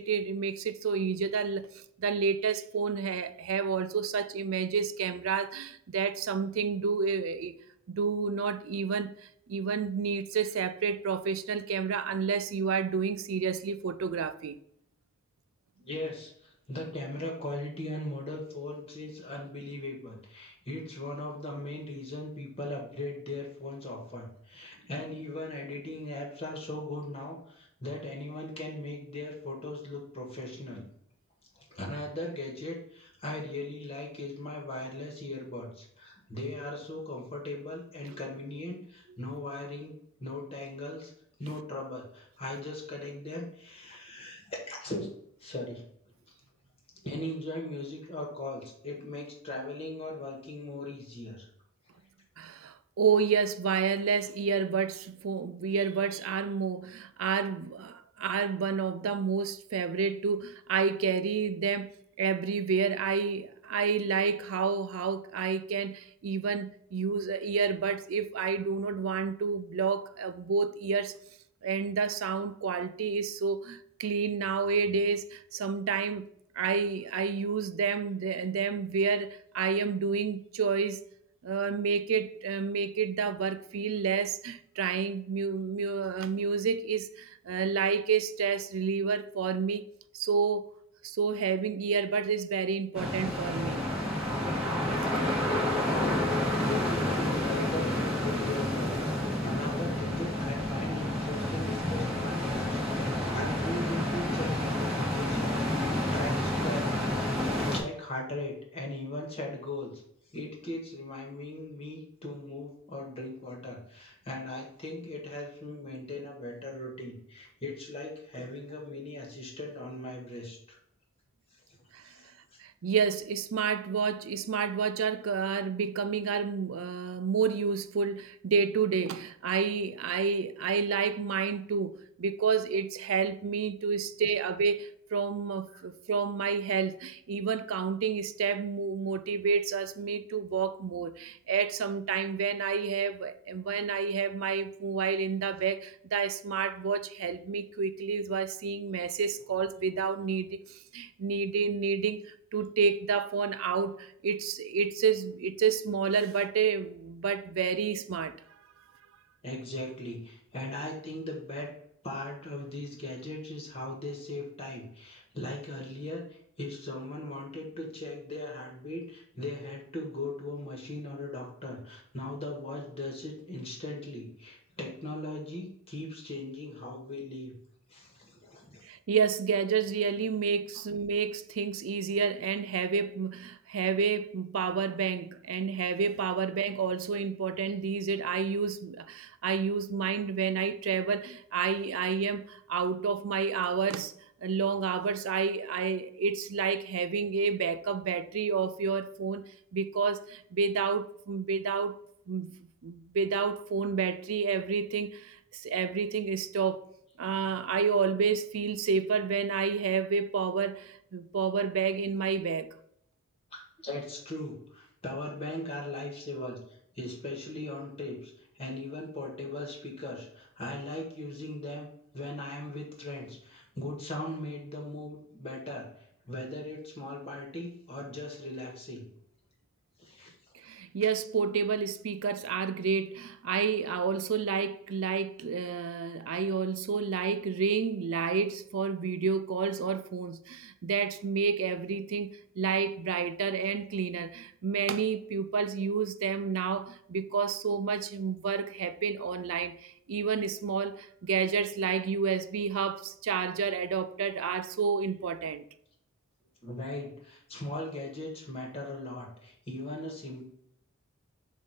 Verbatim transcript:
it makes it so easier. The, the latest phone ha- have also such images cameras that something do uh, do not even even needs a separate professional camera unless you are doing seriously photography. Yes, the camera quality on modern phones is unbelievable. It's one of the main reasons people upgrade their phones often. And even editing apps are so good now that anyone can make their photos look professional. Another gadget I really like is my wireless earbuds. They are so comfortable and convenient. No wiring, no tangles, no trouble. I just connect them. Sorry. And enjoy music or calls. It makes traveling or working more easier. Oh yes, wireless earbuds. Fo- Earbuds are more are are one of the most favorite too. I carry them everywhere. I I like how how I can even use earbuds if I do not want to block uh, both ears, and the sound quality is so clean nowadays. Sometime I I use them them where I am doing choice, uh, make it uh, make it the work feel less trying. Mu- mu- uh, music is uh, like a stress reliever for me, so so having earbuds is very important for me. Another gadget, another gadget I find interesting is the smartwatch. I'm big into checking notification, time step, check heart rate, and even set goals. It keeps reminding me to move or drink water, and I think it helps me maintain a better routine. It's like having a mini assistant on my wrist. Yes, smartwatch smartwatch are, are becoming are uh, more useful day to day. I I I like mine too because it's helped me to stay away from uh, f- from my health. Even counting step mo- motivates us me to walk more. At some time when I have when I have my mobile in the bag, the smartwatch help me quickly by seeing message calls without needing needing needing to take the phone out. It's it's a, it's a smaller but a but very smart. Exactly. And I think the best part of these gadgets is how they save time. Like earlier, if someone wanted to check their heartbeat, they had to go to a machine or a doctor. Now the watch does it instantly. Technology keeps changing how we live. Yes, gadgets really makes makes things easier, and have a have a power bank and have a power bank also important these days. I use I use mine when I travel. I I am out of my hours, long hours. I I It's like having a backup battery of your phone, because without without without phone battery everything everything is stop. uh, I always feel safer when I have a power power bag in my bag. That's true. Power bank are lifesavers, especially on trips, and even portable speakers. I like using them when I am with friends. Good sound made the mood better, whether it's small party or just relaxing. Yes, portable speakers are great. I also like like uh, I also like ring lights for video calls or phones that make everything like brighter and cleaner. Many pupils use them now because so much work happen online. Even small gadgets like U S B hubs, charger, adapter are so important. Right. Small gadgets matter a lot. Even a simple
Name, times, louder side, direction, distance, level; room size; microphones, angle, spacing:
voice 1, 0.0-1.7 2.0-7.5 7.9-14.6 38.1-38.2 52.4-61.9 62.2-71.1 71.6-76.3 76.6-81.0 81.4-89.8 90.1-90.7 91.0-93.9 118.4-118.5 121.9-122.1 122.6-158.4 178.8-194.1 194.4-199.4 199.7-202.0 202.3-202.6 202.8-206.8 207.2-212.8 230.5-255.6, right 6 dB, 75° right, 0.4 m, -30 dB
voice 2, 15.8-30.8 31.5-39.9 40.2-41.1 41.4-45.1 45.4-45.8 47.0-51.5 95.9-96.2 96.6-99.1 99.4-105.6 106.1-106.9 107.2-110.0 110.3-120.8 122.0-122.3 134.0-134.1 135.7-135.8 159.4-161.7 162.0-177.5 177.9-178.8 213.5-216.6 216.9-221.9 222.1-225.9 226.3-229.0 230.0-230.3 256.6-260.4, left 1 dB, 30° left, 1.6 m, -39 dB
sound 1, 92.9-107.8, left 1 dB, 5° right, 1.8 m, -30 dB
7.1 x 2.7 x 5.3 m
head